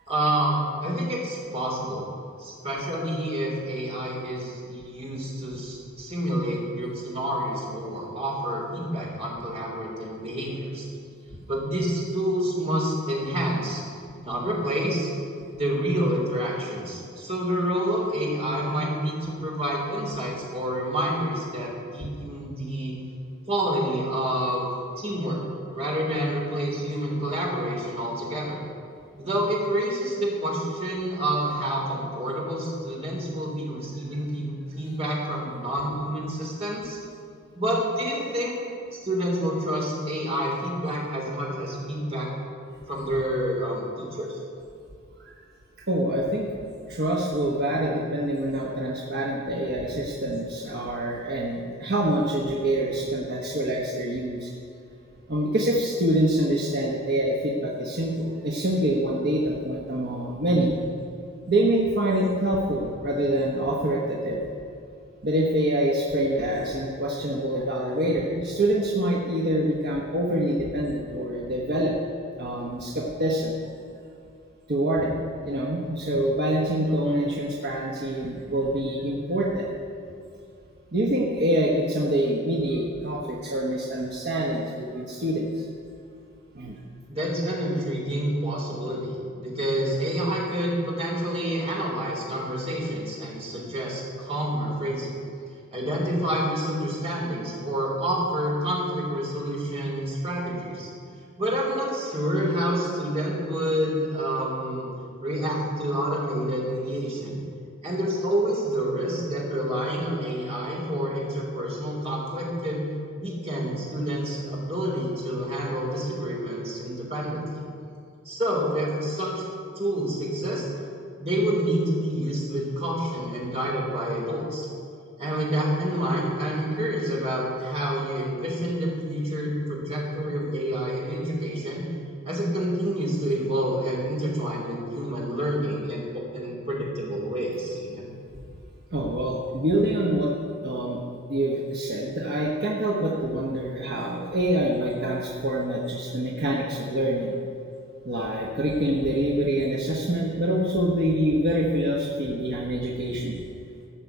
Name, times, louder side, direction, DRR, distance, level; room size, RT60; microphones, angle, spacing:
voice 1, 0.1-2.0 2.4-10.8 11.5-13.8 14.2-15.1 15.5-22.9 23.5-24.7 25.0-25.4 25.7-28.6 29.2-37.0 37.6-38.5 38.9-42.3 42.9-44.4 76.8-77.2 87.1-95.1 95.7-100.9 101.4-104.9 105.2-107.4 107.8-112.9 113.2-117.6 118.3-119.4 119.8-120.6 121.2-124.7 125.2-131.8 132.2-136.0 136.3-138.0, equal, 30° right, -3 dB, 3.5 m, -28 dB
voice 2, 45.9-46.5 46.9-54.5 55.3-60.8 61.5-64.5 65.2-72.0 72.3-73.6 74.7-75.1 75.4-79.7 80.9-85.7 86.5-86.8 138.9-140.3 140.6-141.0 141.3-147.3 148.0-153.4, right 1 dB, 55° right, -3 dB, 1.2 m, -25 dB
15.0 x 5.9 x 8.1 m, 2.4 s
head